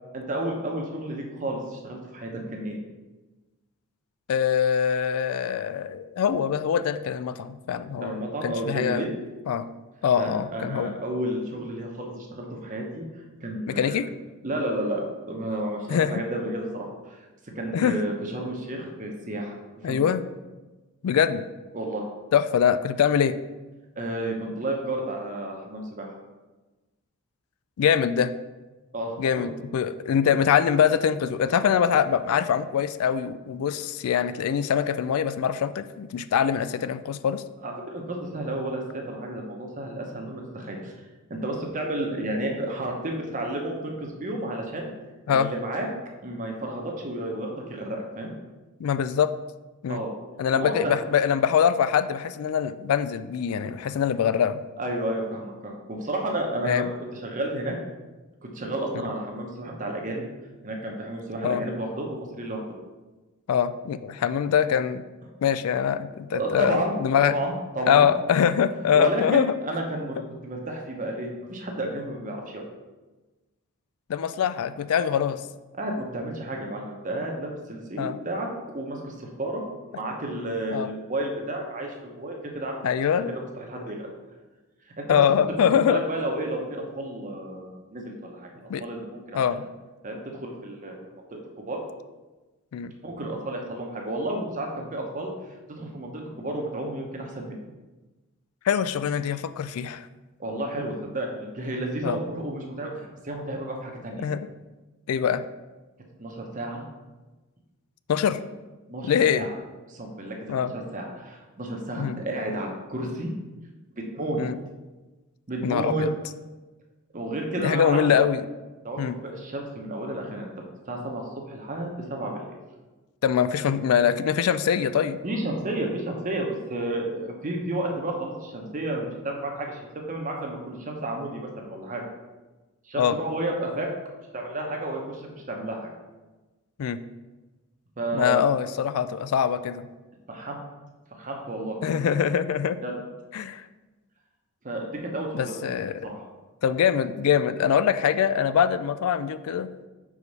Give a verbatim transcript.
أنت أول أول شغل ليك خالص اشتغلته في حياتك كان إيه؟ آآ هو ب هو ده كان المطعم فعلًا هو كان ما مطعم كانش في آه، حاجة بالليل؟ آه، آه، آه، آه، كان أنا هو. أول شغل ليّا خالص اشتغلته في حياتي كان ميكانيكي؟ لا، لا، لا، لأ، ما ما اشتغلتش الحاجات دي قبل كده الصراحة، بس كان في في شرم الشيخ في السياحة، في فندق. أيوه، بجد! والله. تحفة ده، كنت بتعمل إيه؟ آآ كنت life guard على حمام سباحة. جامد ده، آه. جامد. ب أنت متعلّم بقى إزاي تنقذ أنت عارف إن أنا باتع بابقى عارف أعوم كويس أوي، وبُص يعني تلاقيني سمكة في المَيّة بس ما باعرفش أنقذ، أنت مش متعلّم من أساسيات الإنقاذ خالص؟ على فكرة الإنقاذ ده سهل أوي ولا أساسيات ولا حاجة، ده الموضوع سهل أسهل مما تتخيل. أنت بس بتعمل يعني هي ك حركتين بتتعلمهم تنقذ بيهم علشان اللي آه. معاك ما يفرهدكش وي وياخدك يغرقك، فاهم؟ ما بالضبط، إمم. آه، أنا لمّا باجي وواحدة. باح ب لمّا باحاول أرفع حد باحس إن أنا ال بانزل بيه يعني، باحس إن أنا اللي باغرّقه. أيوه، أيوه، فاهمك، فاهمك. وبصراحة أنا أنا لمّا فاهم؟ كنت شغال هناك كنت شغال أصلًا على حمام السباحة بتاع الأجانب، هناك كان في حمام سباحة آه. الأجانب لوحدهم والمصريين لوحدهم. آه، م الحمام ده كان ماشي أنا أنت آه، أنت طبعًا، دماغك طبعًا، طبعًا. آه، ولكن آه. أنا كان م كنت مرتاح فيه بقى ليه؟ ما فيش حد أجنبي ما بيعرفش يعوم. ده مصلحة، كنت قاعد وخلاص. قاعد ما بتعملش حاجة يا معلم، أنت قاعد لابس الزي آه، بتاعك وماسك الصفارة، معاك ال آه، الموبايل بتاعك، عايش في الموبايل، كده، كده عارف إن ما فيش حد أيوه، هنا ومستحيل حد يغرق. أنت بس كنت بتاخد بالك آه. بقى لو إيه، لو في أطفال آه، نزلت والّا حاجة، ب الأطفال اللي ممكن عشان آه، فاهم، تدخل في ال في منطقة الكبار، إمم. ممكن الأطفال يحصل لهم حاجة، والله وساعات كان في أطفال بتدخل في منطقة الكبار وبتعوم يمكن أحسن منّي. حلوة الشغلانة دي هافكّر فيها. والله حلوة صدّقني، هي لذيذة آه. ومت ومش متعبة، بس هي متعبة بقى في حاجة تانية. إيه بقى؟ كانت اتناشر ساعة. اتناشر اتناشر ليه؟ ساعة، أقسم بالله كانت آه، اتناشر ساعة. اتناشر ساعة أنت إمم، قاعد على الكرسي بتموت، إمم. يا نهار بتموت. أبيض! وغير كده دي حاجة بقى مملة عندك أوي. توقُّف إمم. الشمس من أولها لآخرها، أنت من الساعة سبعة ص لحد سبعة بالليل. طب ما فيش م ما أكيد ما في شمسية طيب. في شمسية، في شمسية، بس آه، في في وقت بقى خلاص الشمسية مش هتعمل معاك حاجة، الشمسية بتعمل معاك لمّا تكون الشمس عمودي مثلًا والّا حاجة، الشمس بقى آه، وهي في قفاك مش هتعمل لها حاجة، وهي في وشّك مش هتعمل لها حاجة. إمم. ما آه، الصراحة هتبقى صعبة كده. فاتفحمت، اتفحمت والله بجد. فدي كانت أول شغلانة بس ليّا الصراحة. طب جامد، جامد. أنا أقول لك حاجة، أنا بعد المطاعم دي وكده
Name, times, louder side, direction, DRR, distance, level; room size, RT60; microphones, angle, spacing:
voice 1, 0.1-2.8 8.0-9.1 10.2-13.0 13.4-14.0 14.4-17.2 17.5-20.0 21.7-22.0 24.0-26.1 28.9-29.4 37.6-40.9 41.3-44.9 45.3-45.9 46.2-48.3 49.9-50.1 50.5-51.0 54.8-57.8 58.5-60.3 60.6-62.6 66.3-66.9 67.2-68.1 68.7-72.7 75.8-78.5 78.7-79.6 79.9-82.8 83.6-84.1 85.0-85.2 85.6-89.4 90.0-91.0 91.3-91.4 91.7-91.8 93.0-95.3 95.7-97.6 100.4-102.9 103.2-104.3 106.2-106.8 108.9-109.5 109.9-110.5 110.9-113.3 114.0-114.4 115.5-116.0 117.1-118.2 118.8-122.5 125.2-129.8 130.1-132.1 132.9-133.9 134.3-135.9 138.0-138.5 140.3-140.6 141.1-141.8 142.8-142.9 144.6-145.8 146.0-146.3, right 1 dB, 35° right, 1 dB, 0.9 m, -31 dB
voice 2, 4.3-9.0 9.5-9.7 10.0-10.9 13.7-14.1 15.9-16.1 17.7-18.0 19.8-20.2 21.0-21.4 22.3-23.4 27.8-28.3 29.2-37.4 45.3-45.5 48.8-49.3 49.8-50.0 50.4-54.6 56.6-56.9 58.9-59.0 61.4-61.6 63.5-65.0 65.4-67.3 67.9-69.5 74.1-75.4 78.0-78.2 80.7-80.9 82.8-83.4 85.1-86.0 88.7-88.9 89.3-89.6 92.7-92.9 98.7-100.1 102.0-102.2 104.2-104.4 105.1-105.4 108.1-108.4 109.0-109.5 110.5-110.7 112.0-112.2 114.4-114.6 115.6-116.1 117.6-118.4 119.0-119.2 123.2-125.2 133.0-133.1 136.8-137.0 138.1-139.9 141.8-142.8 143.3-143.6 145.3-146.1 146.6-149.7, left 8 dB, 80° left, 12 dB, 0.3 m, -23 dB
4.9 x 4.1 x 5.4 m, 1.2 s
head